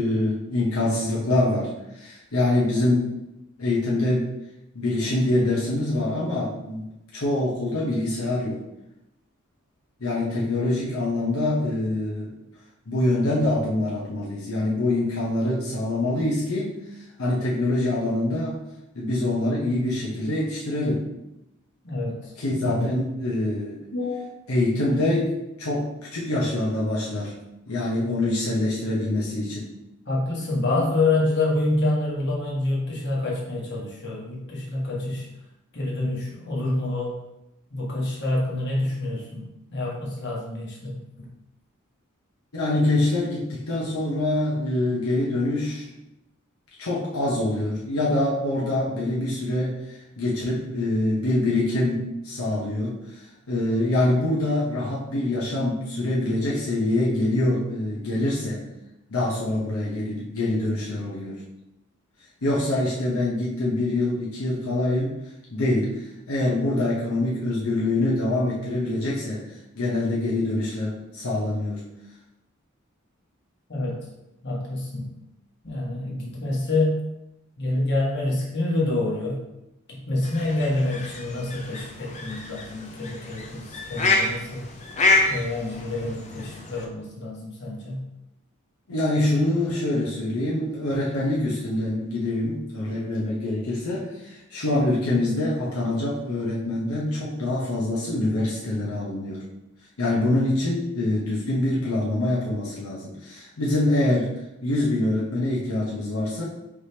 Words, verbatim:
imkansızlıklar var. Yani bizim eğitimde bilişim diye dersimiz var ama çoğu okulda bilgisayar yok. Yani teknolojik anlamda e, bu yönden de adımlar atmalıyız. Yani bu imkanları sağlamalıyız ki hani teknoloji alanında biz onları iyi bir şekilde yetiştirelim. Evet. Ki zaten e, eğitimde çok küçük yaşlarda başlar. Yani onu içselleştirebilmesi için. Haklısın. Bazı öğrenciler bu imkanları bulamayınca yurt dışına kaçmaya çalışıyor. Yurt dışına kaçış, geri dönüş olur mu? Bu kaçışlar hakkında ne düşünüyorsun? Ne yapması lazım gençlerin? Yani gençler gittikten sonra e, geri dönüş çok az oluyor. Ya da orada belli bir süre geçirip e, bir birikim sağlıyor. E, yani burada rahat bir yaşam sürebilecek seviyeye geliyor, e, gelirse daha sonra buraya geri, geri dönüşler oluyor. Yoksa işte ben gittim bir yıl, iki yıl kalayım değil. Eğer burada ekonomik özgürlüğünü devam ettirebilecekse genelde geri dönüşler sağlanıyor. Evet, haklısın. Yani gitmesi geri gelme riskini de doğuruyor. Gitmesini engellemek için nasıl teşvik etmemiz lazım? Öğrencilerin teşvikler olması lazım sence? Yani şunu şöyle söyleyeyim, öğretmenlik üstünden gideyim, örnek vermek gerekirse. Şu an ülkemizde atanacak öğretmenden çok daha fazlası üniversitelere alınıyor. Yani bunun için e, düzgün bir planlama yapılması lazım. Bizim eğer yüz bin öğretmene ihtiyacımız varsa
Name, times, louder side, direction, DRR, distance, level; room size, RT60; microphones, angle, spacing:
voice 1, 0.0-3.2 3.6-4.3 4.7-6.8 7.1-8.6 10.0-12.3 12.9-16.8 17.2-18.6 18.9-21.0 22.4-27.3 27.7-29.7 42.5-45.9 46.8-58.6 59.1-61.4 62.4-65.1 65.5-65.9 66.3-69.4 69.7-71.8 88.9-99.4 100.0-104.3 104.6-106.4, left 1 dB, 85° left, -6 dB, 0.9 m, -25 dB
voice 2, 21.8-22.3 30.1-35.3 35.7-37.2 37.7-41.2 73.7-74.1 74.4-75.1 75.6-77.0 77.6-79.5 79.9-84.7 85.3-88.1, left 2 dB, 55° left, -4 dB, 1.3 m, -27 dB
sound 1, 80.2-86.8, left 2 dB, 35° left, 0.6 m, -27 dB
4.8 x 3.4 x 2.8 m, 0.88 s
head